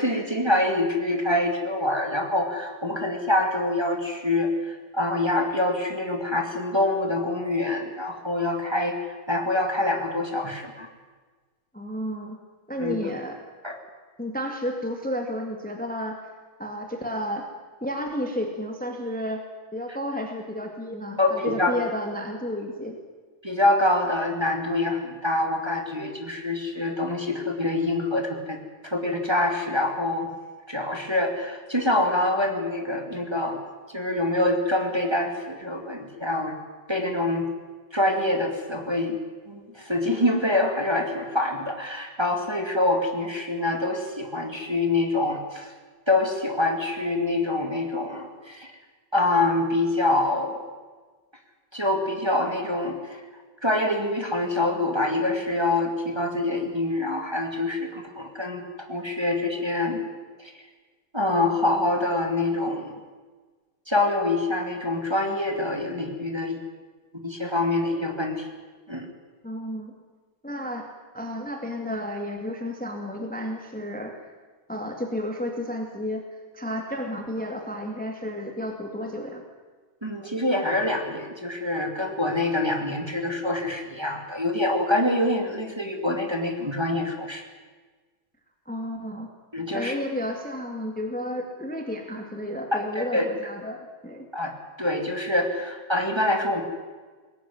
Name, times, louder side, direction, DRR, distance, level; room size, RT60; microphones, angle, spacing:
voice 1, 0.0-10.9 12.8-12.9 13.6-13.8 21.2-21.8 23.4-28.6 28.8-30.3 30.7-33.6 33.9-36.6 36.9-37.5 37.9-39.2 39.5-45.7 46.1-48.7 49.1-50.6 51.7-53.2 53.6-60.0 60.4-60.5 61.1-62.9 63.9-66.6 67.1-68.5 68.9-69.1 80.0-87.4 89.5-90.0 92.7-93.3 94.3-94.5 94.8-96.6, left 2 dB, 10° right, 3 dB, 2.4 m, -25 dB
voice 2, 11.7-12.4 12.7-13.4 14.2-16.2 16.6-17.4 17.8-19.4 19.7-23.0 69.4-69.9 70.4-70.9 71.1-74.2 74.7-76.3 76.5-79.5 88.7-89.3 89.7-94.3, equal, 5° left, 3 dB, 1.9 m, -32 dB
20.5 x 17.5 x 9.5 m, 1.4 s
omnidirectional pair, 2.2 m